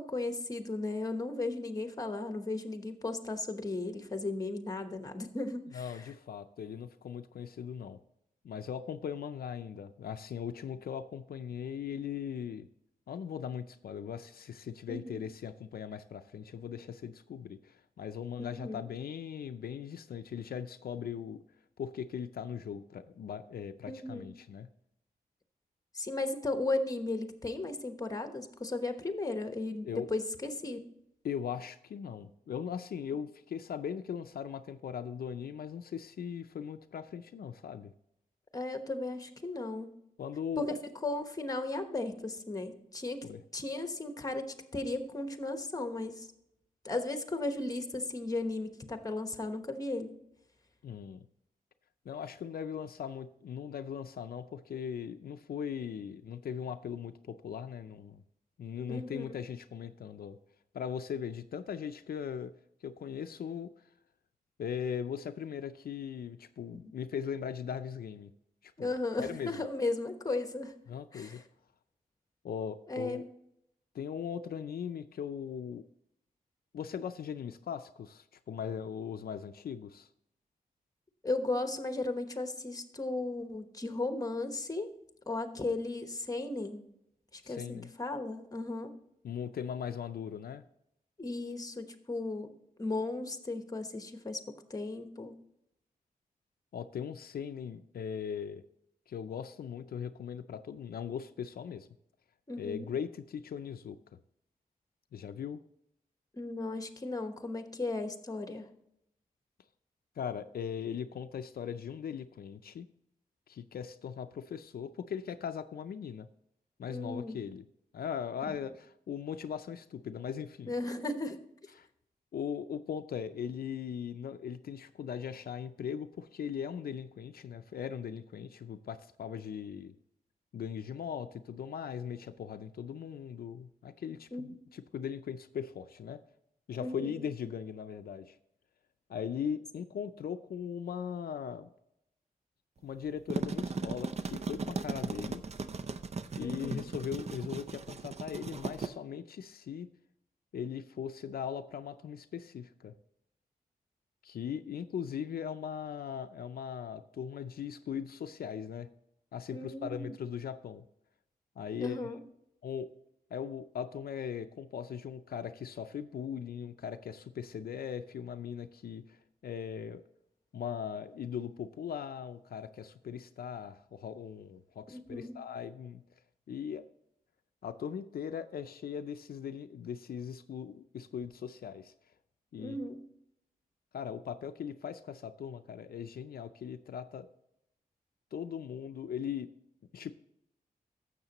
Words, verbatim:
conhecido, né? Eu não vejo ninguém falar, não vejo ninguém postar sobre ele, fazer meme, nada, nada. Não, de fato, ele não ficou muito conhecido, não. Mas eu acompanho o mangá ainda. Assim, o último que eu acompanhei, ele. Eu não vou dar muito spoiler. eu vou- Se, se se tiver interesse Uhum, em acompanhar mais pra frente, eu vou deixar você descobrir. Mas o mangá já tá uhum, bem, bem distante. Ele já descobre o porquê que ele tá no jogo, pra- ba- é, uhum. praticamente, né? Sim, mas então o anime, ele tem mais temporadas? Porque eu só vi a primeira e Eu, depois esqueci. eu acho que não. Eu, assim, eu fiquei sabendo que lançaram uma temporada do anime, mas não sei se foi muito pra frente, não, sabe? É, eu também acho que não. Quando. Porque ficou um final em aberto, assim, né? Tinha que, Foi. tinha, assim, cara de que teria continuação, mas às vezes que eu vejo lista, assim, de anime que tá pra lançar, eu nunca vi ele. Hum. Não, acho que não deve lançar muito, não deve lançar não, porque não foi, não teve um apelo muito popular, né? Não, não não tem muita Uhum. gente comentando. Para você ver, de tanta gente que, eu- que eu conheço, é, você é a primeira que, tipo, me fez lembrar de Davis Game. Tipo, sério mesmo, Aham. Mesma coisa. mesma coisa. Ó, ó, É, tem um outro anime que eu... Você gosta de animes clássicos? Tipo, mais, os mais antigos? eu gosto, mas geralmente eu assisto de romance ou aquele seinen. Acho que é assim que Sem fala. Aham. um tema mais maduro, né? Isso, tipo, Monster, que eu assisti faz pouco tempo. Ó, tem um seinen é, que eu gosto muito, eu recomendo pra todo mundo. É um gosto pessoal mesmo. É Uhum. Great Teacher Onizuka. Já viu? Não, acho que não. Como é que é a história? Cara, é, ele conta a história de um delinquente que quer se tornar professor porque ele quer casar com uma menina mais nova que Hum. ele. Ah, ah, é, o motivação estúpida, mas enfim. O, o ponto é, ele, não, ele tem dificuldade de achar emprego porque ele é um delinquente, né? Era um delinquente, participava de gangue de moto e tudo mais, metia porrada em todo mundo. Aquele tipo, Uhum. típico delinquente super forte, né? Já foi líder Uhum. de gangue, na verdade. Aí ele encontrou com uma, uma diretora de uma escola que foi com a cara dele e Uhum. resolveu, resolveu que ia contratar ele, mas somente se ele fosse dar aula para uma turma específica. Que inclusive é uma, é uma turma de excluídos sociais, né? Assim, para os parâmetros Uhum. do Japão. Aí, Aham. um, aí o- a turma é composta de um cara que sofre bullying, um cara que é super C D F, uma mina que é uma ídolo popular, um cara que é superstar, um ro- um rock Uhum. superstar. E, e a turma inteira é cheia desses, deli- desses exclu- excluídos sociais. E, Uhum. cara, o papel que ele faz com essa turma, cara, é genial, que ele trata todo mundo, ele... tipo,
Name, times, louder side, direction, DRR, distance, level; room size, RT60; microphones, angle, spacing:
voice 1, 0.0-6.1 14.9-15.2 18.4-18.8 23.9-24.3 25.9-30.8 38.5-39.9 40.6-46.3 46.8-50.1 58.9-59.2 68.8-70.7 71.1-71.4 72.9-73.2 81.2-84.9 85.3-86.9 87.3-88.9 91.2-94.4 94.7-95.3 102.5-102.9 106.3-108.7 116.9-117.4 118.4-118.6 120.7-121.4 134.3-134.6 136.8-137.2 146.4-146.9 159.5-160.1 161.8-162.2 174.9-175.4 182.6-183.0, left 2 dB, 25° left, 7 dB, 1.1 m, -36 dB
voice 2, 5.7-8.0 8.4-12.7 13.1-21.4 21.8-24.7 29.8-30.1 31.2-37.9 40.2-40.7 43.2-43.4 50.8-51.2 52.1-58.2 58.6-60.4 60.7-62.5 62.8-63.7 64.6-68.3 68.6-68.9 69.2-69.6 70.9-71.4 72.4-73.2 73.9-75.8 76.7-80.1 87.4-87.9 89.2-90.6 96.7-98.6 99.1-101.9 102.6-104.0 105.1-105.6 110.2-112.9 113.5-116.3 116.8-117.6 117.9-120.7 121.8-121.9 122.3-129.9 130.5-136.2 136.7-138.4 139.1-141.7 142.8-145.4 146.4-149.9 150.5-152.9 154.2-158.9 159.3-160.8 161.6-162.0 162.6-162.9 163.3-170.0 170.5-176.0 176.5-176.8 177.6-181.9 182.5-182.8 183.9-187.3 188.3-189.5 189.9-190.1, left 8 dB, 80° left, 9 dB, 0.4 m, -39 dB
sound 1, 143.1-148.9, right 4 dB, 45° right, 0.5 m, -37 dB
12.0 x 7.4 x 3.0 m, 0.79 s
wide cardioid pair, 115°, 15 cm